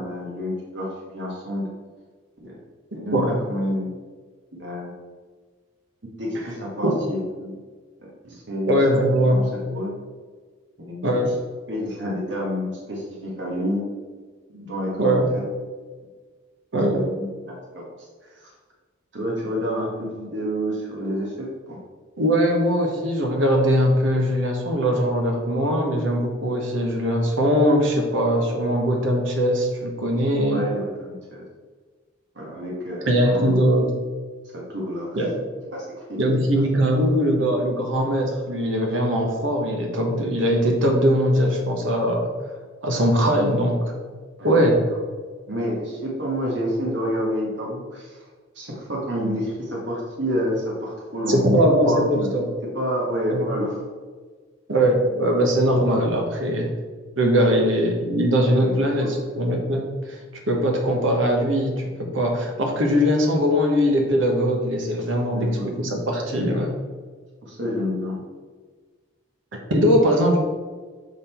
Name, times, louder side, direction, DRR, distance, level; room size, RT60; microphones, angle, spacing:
voice 1, 0.0-1.7 2.4-2.5 2.9-3.9 4.6-4.9 6.2-7.6 8.0-9.9 10.8-11.0 11.7-13.9 14.5-15.4 16.9-17.9 18.2-18.5 19.1-21.8 30.4-31.5 32.3-33.6 34.5-35.2 35.7-36.4 44.4-44.6 45.5-48.2 48.5-52.3 52.7-53.8 57.4-57.5 58.6-59.1 65.3-65.7 67.4-68.2, equal, 60° right, -4 dB, 1.5 m, -29 dB
voice 2, 8.7-9.4 11.0-11.3 15.0-15.3 16.7-17.0 22.2-30.7 33.1-33.9 35.1-35.3 36.2-42.3 42.8-43.8 44.4-44.8 51.3-52.5 53.3-53.4 54.7-56.7 57.2-60.2 60.5-66.7 69.7-70.4, equal, 80° right, 1 dB, 1.2 m, -21 dB
7.4 x 4.0 x 4.4 m, 1.4 s
head